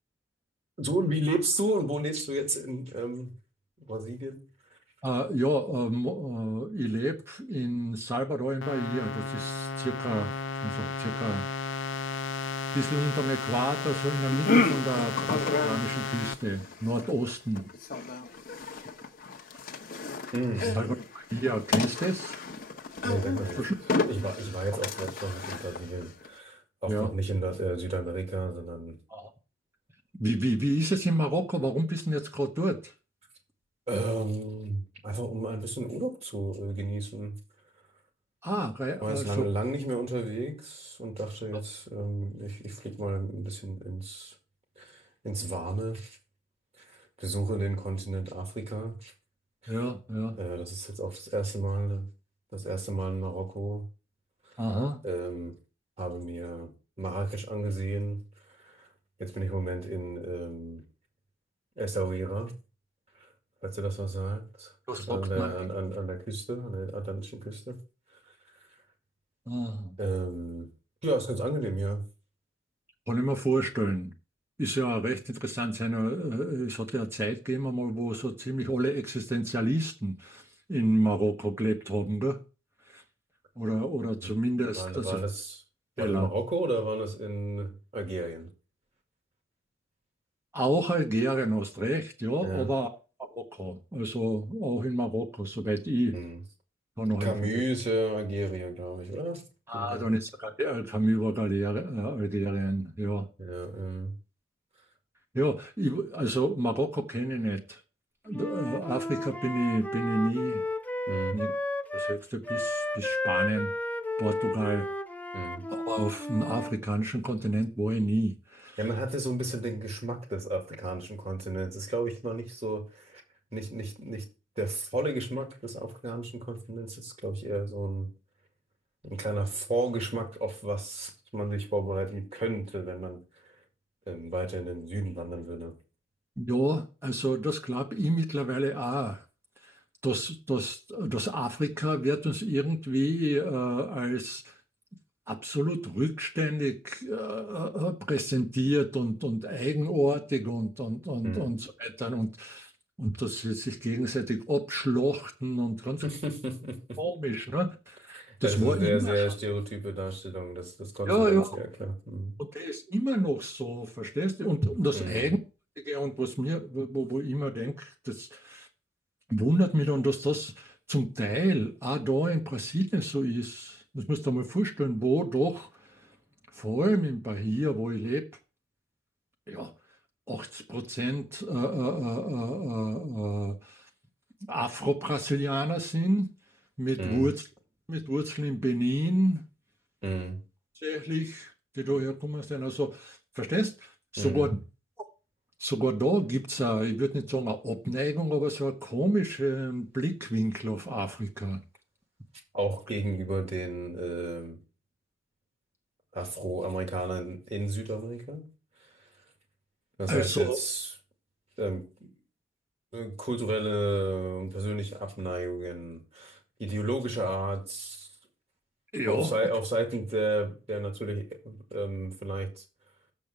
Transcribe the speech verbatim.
So, und wie lebst du und wo lebst du jetzt in ähm, Brasilien? Äh, ja, ähm, äh, ich lebe in Salvador in Bahia. Das ist circa, also circa ein bisschen unter dem Äquator, so in der Mitte von der brasilianischen Küste, Nordosten. Mhm. Salvador, ja, kennst du das? Ich war, ich war jetzt auch selbst noch nicht in Brasilien. Auch ja. noch nicht in äh, Südamerika, sondern. Wie, wie, wie ist es in Marokko? Warum bist du denn jetzt gerade dort? Ähm, einfach um ein bisschen Urlaub zu äh, genießen. Ah, ich war jetzt lange, lange nicht mehr unterwegs und dachte jetzt, ähm, ich, ich fliege mal ein bisschen ins, ins Warme, besuche den Kontinent Afrika. Ja, ja. Äh, das ist jetzt auch das erste Mal, das erste Mal in Marokko. Aha. Ähm, habe mir Marrakesch angesehen. Jetzt bin ich im Moment in ähm, Essaouira, falls ihr das was sagt. An der, an, an, an der Küste, an der atlantischen Küste. Ah. Ähm, ja, ist ganz angenehm hier. Kann ich mir vorstellen. Ist ja recht interessant. Es hat ja eine Zeit gegeben, einmal, wo so ziemlich alle Existenzialisten in Marokko gelebt haben, gell? Oder, oder zumindest. War, also, war das in Marokko oder war das in Algerien? Auch Algerien, hast recht, ja, ja. aber Marokko, also auch in Marokko, soweit ich. Hm. Camus ist ja Algerien, glaube ich, oder? Ah, dann ist Camus war Algerien, ja. Ja, ähm. ja ich, also Marokko kenne ich nicht. Afrika bin ich, bin ich nie, hm. nie das höchste bis, bis Spanien, Portugal, hm. aber auf dem afrikanischen Kontinent war ich nie. Ja, man hatte so ein bisschen den Geschmack des afrikanischen Kontinents. Das ist, glaube ich, noch nicht so, nicht, nicht, nicht der volle Geschmack des afrikanischen Kontinents. Das ist, glaube ich, eher so ein, ein kleiner Vorgeschmack, auf was man sich vorbereiten könnte, wenn man ähm, weiter in den Süden wandern würde. Ja, also das glaube ich mittlerweile auch. Dass, dass, dass Afrika wird uns irgendwie äh, als absolut rückständig äh, präsentiert und, und eigenartig und, und, und, mhm. und so weiter. Und, und dass sie sich gegenseitig abschlachten und ganz komisch. Ne? Das, das war ist eine sehr, sehr stereotype Darstellung. Das, das ja, ja. Sehr klar. Mhm. Und der ist immer noch so, verstehst du? Und, und das mhm. Eigenartige und was mir, wo, wo ich immer denke, das wundert mich dann, dass das zum Teil auch da in Brasilien so ist. Das musst du dir mal vorstellen, wo doch, vor allem in Bahia, wo ich lebe, ja, achtzig Prozent äh, äh, äh, Afro-Brasilianer sind, mit, mhm. Wurzel, mit Wurzeln in Benin, mhm. tatsächlich, die da herkommen sind. Also, verstehst du? Sogar, mhm. sogar da gibt es, ich würde nicht sagen eine Abneigung, aber so einen komischen Blickwinkel auf Afrika. Auch gegenüber den äh, Afroamerikanern in Südamerika? Das heißt also, jetzt ähm, kulturelle und persönliche Abneigungen, ideologischer Art, ja. auf, auf Seiten der, der natürlich ähm, vielleicht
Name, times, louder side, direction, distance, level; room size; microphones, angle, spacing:
voice 1, 0.8-3.3 3.8-4.4 20.3-20.9 23.0-23.6 24.1-29.0 33.9-37.3 39.0-44.3 44.8-46.2 47.2-49.1 49.6-49.7 50.4-52.1 52.5-53.9 55.0-55.6 56.0-56.7 57.0-58.2 58.6-58.9 59.2-60.8 61.8-62.5 63.6-64.7 65.0-67.8 70.0-70.7 71.0-72.0 84.2-84.3 84.7-85.6 86.0-88.5 92.4-92.7 96.1-96.4 97.2-99.4 99.7-100.2 103.4-104.1 111.1-111.4 115.3-115.6 118.8-123.2 123.5-124.2 124.6-128.1 129.0-133.2 134.1-135.7 151.2-151.5 156.0-157.0 158.1-162.3 164.9-165.3 187.0-187.3 190.0-190.4 194.2-194.5 202.5-204.6 206.1-208.5 210.0-210.9 211.6-212.1 212.9-218.1 219.1-222.6, right 2 dB, 35° right, 2.2 m, -32 dB
voice 2, 5.0-10.3 10.6-11.4 12.7-17.7 20.6-20.9 21.3-22.4 23.6-23.7 26.9-27.1 29.1-29.3 30.2-32.9 38.4-39.5 41.5-41.6 49.7-50.4 54.6-55.0 64.9-65.5 69.5-70.0 73.1-74.1 74.6-80.4 80.7-82.4 82.9-83.0 83.6-85.2 86.0-86.3 90.5-92.9 93.2-96.1 97.0-97.6 99.7-103.3 105.3-107.8 108.2-110.6 111.3-111.5 111.9-113.7 114.2-114.9 115.7-118.8 136.4-139.2 140.0-144.5 145.3-152.7 153.0-156.0 157.0-159.3 161.1-161.5 162.4-165.4 165.8-168.7 169.3-175.9 176.5-178.2 179.5-179.7 180.3-183.8 184.5-186.3 186.8-187.4 187.9-189.4 190.8-194.6 195.6-201.6 210.1-210.6 218.9-219.3, right 1 dB, 15° right, 1.0 m, -29 dB
sound 1, 8.6-16.3, left 4 dB, 85° left, 0.7 m, -33 dB
sound 2, 14.3-26.3, left 3 dB, 50° left, 1.0 m, -31 dB
Wind instrument woodwind instrument, 108.3-112.2 112.4-116.8, left 1 dB, 10° left, 0.4 m, -33 dB
7.0 x 5.3 x 6.6 m
head